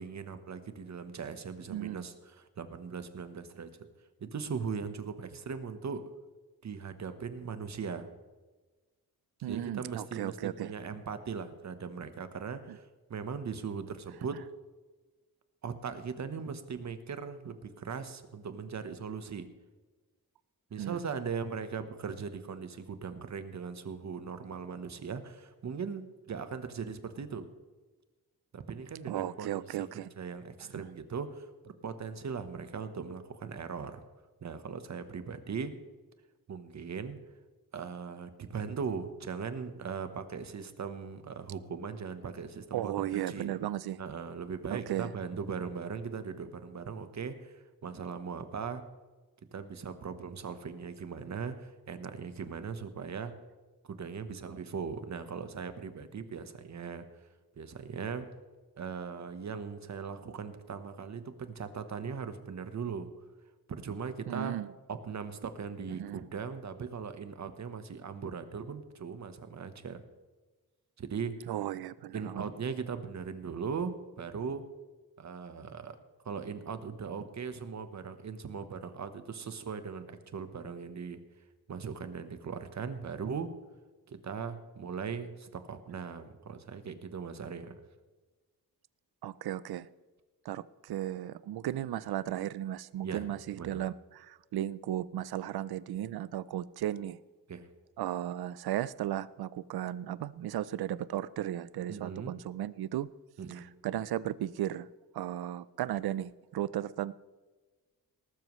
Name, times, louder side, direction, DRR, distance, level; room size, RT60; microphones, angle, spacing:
voice 1, 0.0-3.8 4.2-6.1 6.6-8.1 9.5-14.4 15.6-19.5 20.7-27.5 28.5-34.0 34.4-35.7 36.5-37.2 37.7-43.5 44.0-48.9 49.5-53.3 53.9-57.0 57.6-58.3 58.8-63.1 63.7-64.6 64.9-70.0 71.0-71.5 72.1-74.6 75.2-76.0 76.2-81.2 81.7-83.5 84.1-87.7 93.0-93.3 93.5-93.8 97.5-97.7 101.9-102.4 103.4-103.7, right 6 dB, 50° right, 10 dB, 1.1 m, -39 dB
voice 2, 1.7-2.0 9.4-10.7 12.7-12.8 20.8-21.0 29.1-30.1 30.8-30.9 42.7-44.0 44.7-45.1 64.3-64.7 65.9-66.3 71.5-72.4 89.2-89.9 90.4-97.2 98.0-103.1 103.5-104.9 105.1-107.1, right 12 dB, 85° right, 19 dB, 0.6 m, -35 dB
19.0 x 12.5 x 3.1 m, 1.3 s
wide cardioid pair, 150°, 37 cm